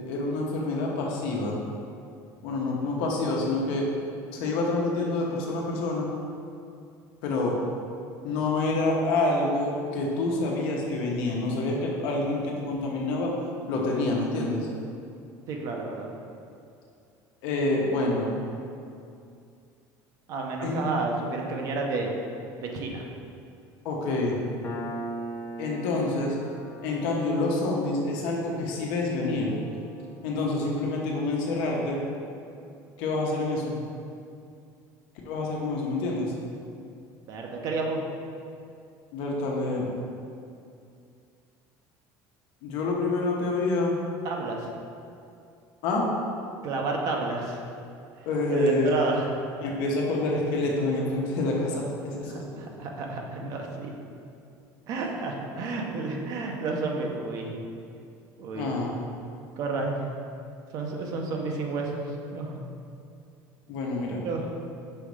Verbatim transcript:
Era una enfermedad pasiva. Bueno, no, no pasiva, sino que se iba transmitiendo de persona a persona, pero no era algo que tú sabías que venía, no sabías que alguien que te contaminaba lo tenía, ¿me entiendes? Sí, claro, claro. Eh, bueno, A menos que, en- ajá, supieras que viniera de, de China. ok, entonces, en cambio, los zombies es algo que sí ves venir. Entonces, simplemente con encerrarte, ¿qué vas a hacer en eso? ¿Qué vas a hacer con eso? ¿Me entiendes? Verde, queríamos. Bertale, yo lo primero que haría, Tablas. ah, Clavar tablas en la eh, entrada. empiezo a poner esqueletos en el frente de la casa para que se jodan. No, sí. Los zombies. Uy, uy. Ah, Corran. Son, son zombies sin huesos. No, bueno, mira. no.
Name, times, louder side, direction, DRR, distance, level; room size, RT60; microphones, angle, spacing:
voice 1, 0.1-1.6 2.4-3.8 4.3-6.1 7.2-7.6 8.2-13.3 13.7-14.7 17.4-18.3 20.6-20.9 23.8-24.4 25.6-26.4 26.8-29.5 30.2-32.0 33.0-33.8 35.2-36.3 39.1-39.9 42.6-43.9 45.8-46.1 48.3-48.9 49.6-52.6 58.5-58.9 63.7-64.2, left 2 dB, 70° left, -2 dB, 1.1 m, -27 dB
voice 2, 15.5-16.1 20.3-22.1 22.6-23.1 37.3-38.1 44.2-44.7 46.6-47.6 48.2-48.3 48.5-49.3 52.3-53.9 54.9-57.6 58.4-58.7 59.6-60.1 60.7-62.6 64.2-64.5, right 3 dB, 50° right, 1 dB, 0.8 m, -31 dB
Piano, 24.6-31.8, right 1 dB, 25° left, 0.7 m, -41 dB
5.6 x 4.1 x 4.8 m, 2.5 s
cardioid pair, 165°, 8 cm